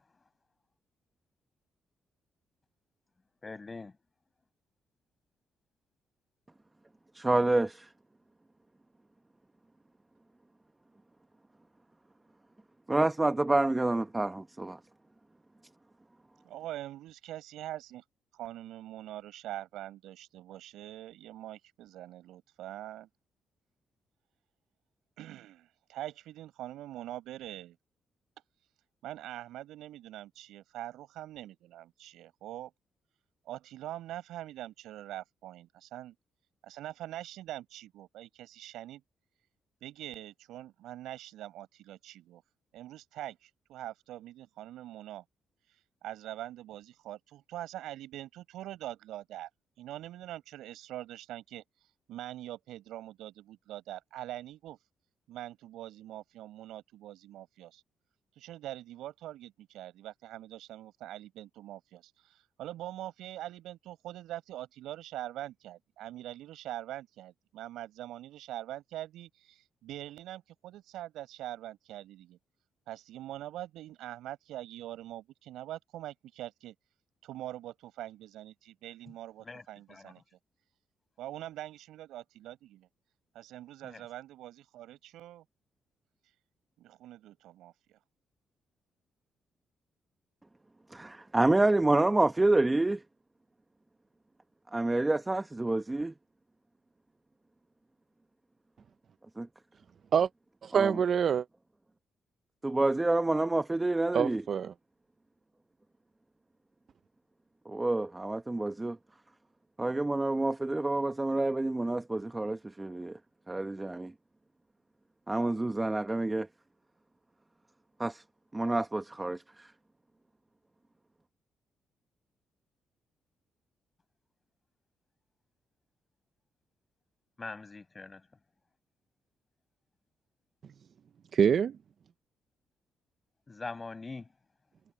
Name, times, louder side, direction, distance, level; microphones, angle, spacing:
voice 1, 3.4-3.9 79.4-80.1 83.8-84.0 127.4-128.3 133.5-134.3, left 3 dB, 30° left, 7.8 m, -43 dB
voice 2, 7.1-7.9 12.9-14.8 90.9-93.0 94.7-96.1 99.4-99.5 100.7-100.9 102.6-104.4 107.7-109.0 109.8-113.2 113.5-114.1 115.3-116.5 118.0-118.2 118.5-119.7, right 2 dB, 20° right, 1.3 m, -28 dB
voice 3, 16.4-18.0 18.3-23.1 25.2-27.8 29.0-32.7 33.5-36.2 36.6-39.0 39.8-42.4 42.7-45.2 46.0-49.5 49.8-51.6 52.1-54.8 55.3-57.8 58.4-72.4 72.9-76.7 77.2-80.2 81.2-82.9 83.3-85.4 86.8-88.0, right 13 dB, 85° right, 7.1 m, -43 dB
voice 4, 100.6-101.5 104.1-104.7 131.3-131.8, right 7 dB, 60° right, 0.5 m, -25 dB
cardioid pair, 70°, 0 cm